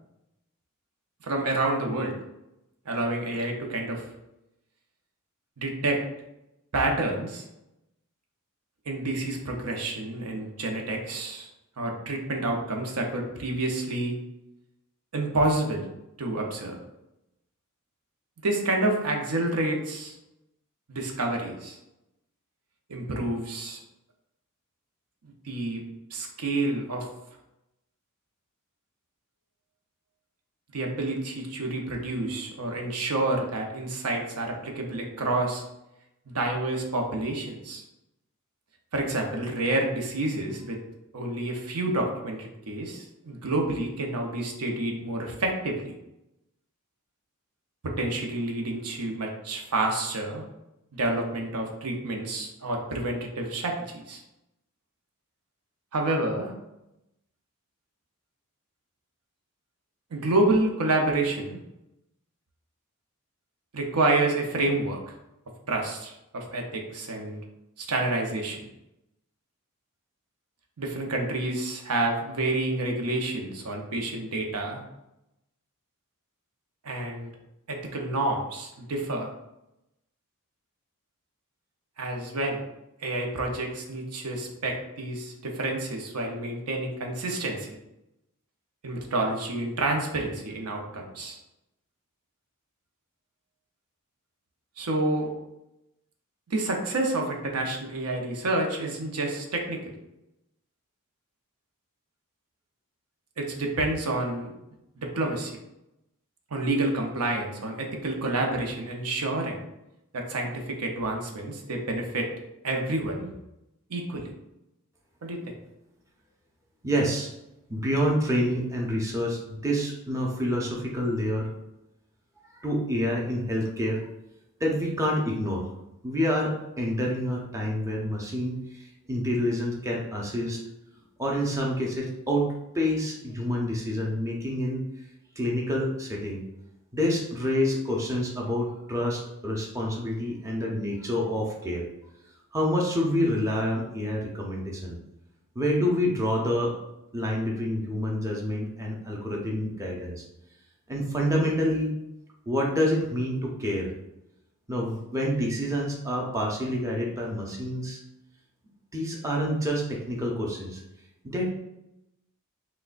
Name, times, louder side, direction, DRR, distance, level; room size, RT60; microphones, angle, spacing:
voice 1, 1.2-2.2 2.9-4.0 5.6-6.0 6.7-7.4 8.9-11.5 11.8-14.1 15.1-15.8 16.2-16.8 18.4-20.2 20.9-21.8 22.9-23.8 25.4-25.8 26.1-27.1 30.7-35.6 36.3-37.8 38.9-40.8 41.1-45.9 47.8-50.5 50.9-54.2 55.9-56.5 60.1-61.6 63.7-65.0 65.7-67.4 67.8-68.6 70.8-74.8 76.8-77.3 77.7-79.3 82.0-82.6 83.0-87.8 88.8-91.4 94.8-95.3 96.5-99.8 103.4-104.5 105.0-105.6 106.5-109.6 110.1-112.3 112.6-113.3 113.9-114.3 115.2-115.5, right 2 dB, 80° right, 1 dB, 0.7 m, -28 dB
voice 2, 116.8-117.3 117.7-121.5 122.5-124.0 124.6-125.7 126.0-130.6 131.2-134.8 135.4-136.5 136.9-141.8 142.5-145.0 145.6-146.7 147.1-150.2 150.9-152.0 152.5-153.9 154.7-158.0 158.9-160.8 161.2-161.5, equal, 15° right, -2 dB, 0.6 m, -27 dB
5.9 x 2.2 x 2.5 m, 0.89 s
head